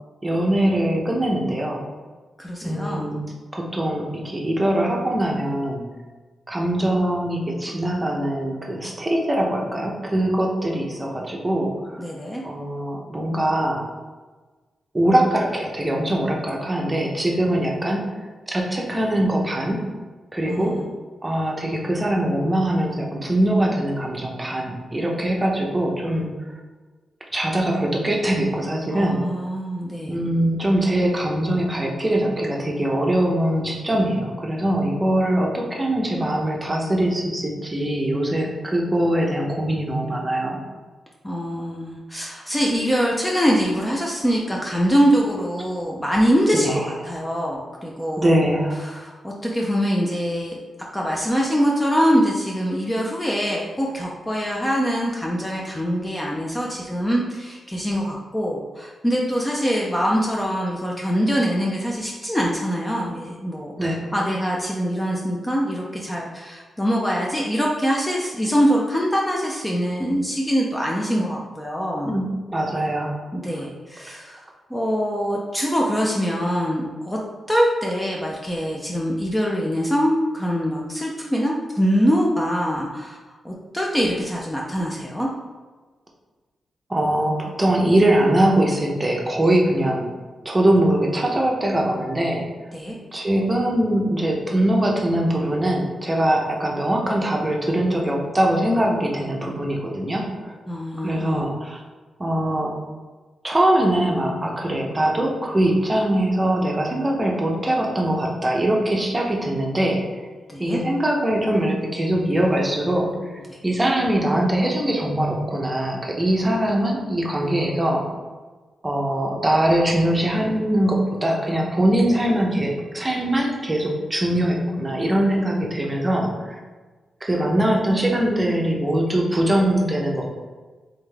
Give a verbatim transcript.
연애를 끝냈는데요. 그러세요? 음 보통 이렇게 이별을 하고 나면 감정이 이게 지나가는 그 스테이지라고 할까요? 그것들이 있어 가지고 네네. 어 뭔가 오락가락해요. 되게 엄청 오락가락하는데 지금은 약간 자책하는 거 반 그리고 음. 아 되게 그 사람을 원망하면서 약간 분노가 드는 감정 반 이렇게 해 가지고 좀 자다가 벌떡 깰 때도 있고 사실은 아 네. 음 좀 제 감정의 갈길을 잡기가 되게 어려운 시점이에요. 그래서 이거를 어떻게 하면 제 마음을 다스릴 수 있을지 요새 그거에 대한 고민이 너무 많아요. 어 사실 이별 최근에 이제 이별을 하셨으니까 감정적으로 많이 힘드실 것 네. 같아요. 그리고 네. 어떻게 보면 인제 아까 말씀하신 것처럼 이제 지금 이별 후에 꼭 겪어야 하는 감정의 단계 안에서 지금 계신 것 같고, 근데 또 사실 마음처럼 이걸 견뎌내는 게 사실 쉽진 않잖아요. 이제 뭐 네. '아 내가 지금 이러니까 이렇게 잘 넘어가야지.' 이렇게 하실 수 이성적으로 판단하실 수 있는 시기는 또 아니신 것 같고요. 음 맞아요. 네. 어 주로 그러시면 어떨 때 막 이렇게 지금 이별로 인해서 그런 막 슬픔이나 분노가 어떨 때 이렇게 자주 나타나세요? 어 보통은 일을 안 하고 있을 때 거의 그냥 저도 모르게 찾아올 때가 많은데 네. 지금 인제 분노가 드는 부분은 제가 약간 명확한 답을 들은 적이 없다고 생각이 되는 부분이거든요. 아. 그래서 어 처음에는 막 '아 그래. 나도 그 입장에서 내가 생각을 못 해 봤던 것 같다.' 이렇게 시작이 됐는데 이게 네. 생각을 좀 이렇게 계속 이어갈수록 네. '이 사람이 나한테 해준 게 정말 없구나. 그러니까 이 사람은 이 관계에서 어 나를 중요시하는 것보다 그냥 본인 삶만 계 삶만 계속 중요했구나.' 이런 생각이 들면서 그 만나왔던 시간들이 모두 부정되는 것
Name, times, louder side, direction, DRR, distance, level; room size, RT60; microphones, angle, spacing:
voice 1, 0.2-1.8 2.6-3.2 3.5-5.9 6.5-12.0 12.4-13.8 14.9-18.0 18.5-19.8 20.3-20.8 21.2-26.3 27.3-29.2 30.1-40.6 46.5-46.9 48.2-48.8 63.8-64.0 72.1-72.3 72.5-73.1 73.5-73.7 86.9-90.1 90.4-92.5 93.1-100.5 101.0-101.8 102.2-102.7 103.4-110.0 110.6-113.1 113.6-118.1 118.8-126.6 127.2-130.3, right 1 dB, 15° right, 0 dB, 0.7 m, -22 dB
voice 2, 2.4-3.2 12.0-12.4 20.4-20.8 28.9-30.2 41.2-46.7 47.1-48.4 48.8-50.6 50.9-72.1 73.3-74.4 74.7-77.2 77.5-83.2 83.4-85.3 92.7-93.0 100.7-101.4 110.5-110.8 113.5-113.6, equal, 10° left, -2 dB, 0.5 m, -23 dB
3.7 x 3.5 x 3.3 m, 1.3 s
wide cardioid pair, 120°, 0 cm